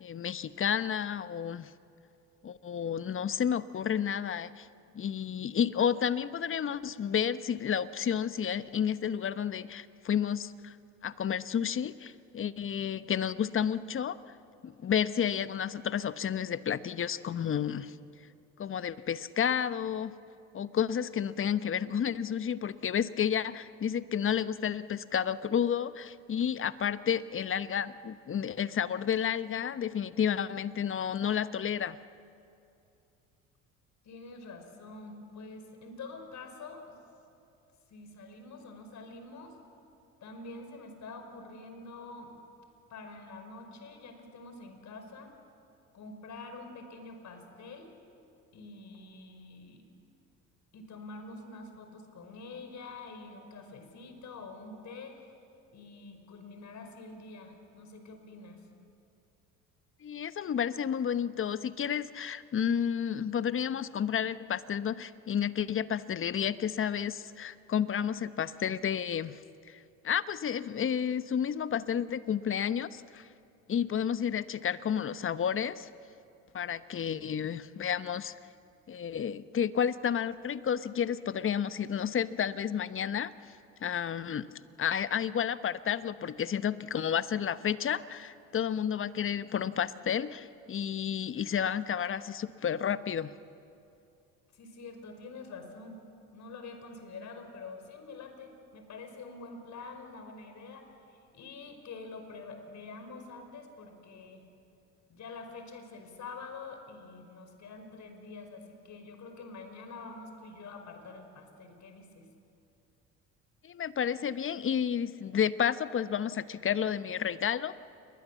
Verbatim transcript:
eh, mexicana o, o no se me ocurre nada. eh. Y, y- o también podríamos ver si la opción, si hay- en este lugar donde fuimos a comer sushi, eh, que nos gusta mucho, ver si hay algunas otras opciones de platillos como, como de pescado o cosas que no tengan que ver con el sushi, porque ves que ella dice que no le gusta el pescado crudo y aparte el alga, el sabor del alga definitivamente no, no la tolera. Tienes razón. Pues en todo caso, si salimos o no salimos, también se me está ocurriendo para en la noche, ya que estemos en casa, comprar un pequeño pastel y, y tomarnos unas fotos con ella y un cafecito o un té y culminar así el día. No sé qué opinas. Sí, eso me parece muy bonito. Si quieres, mm, podríamos comprar el pastel do- en aquella pastelería que sabes, compramos el pastel de... Ah, pues eh, eh, su mismo pastel de cumpleaños y podemos ir a checar como los sabores para que veamos eh, que cuál está más rico. Si quieres, podríamos ir, no sé, tal vez mañana am, a, a igual apartarlo, porque siento que como va a ser la fecha, todo el mundo va a querer ir por un pastel y, y se va a acabar así súper rápido. Sí, cierto, tienes razón. No lo había considerado, pero sí, me late. Me parece un buen plan, una buena idea y que lo pre- veamos antes porque ya la fecha es el sábado y nos quedan tres días, así que yo creo que mañana vamos tú y yo a apartar el pastel. ¿Qué dices? Sí, me parece bien y de paso, pues vamos a checar lo de mi regalo.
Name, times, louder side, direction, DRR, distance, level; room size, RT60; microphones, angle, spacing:
voice 1, 0.0-1.7 2.4-4.7 4.9-10.7 11.0-14.2 14.6-17.9 18.6-20.2 20.5-32.0 60.0-69.4 69.7-73.3 73.7-75.9 76.5-78.3 78.9-83.3 83.8-84.5 84.8-93.3 113.6-117.7, left 8 dB, 35° left, 14 dB, 1.0 m, -31 dB
voice 2, 34.0-37.0 37.9-39.6 40.2-42.3 42.9-45.3 45.9-48.0 48.5-49.8 50.7-55.3 55.7-58.6 94.5-104.4 105.1-112.3, left 3 dB, 50° left, 6 dB, 5.1 m, -46 dB
28.5 x 22.0 x 7.4 m, 2.6 s
hypercardioid pair, 65°, 36 cm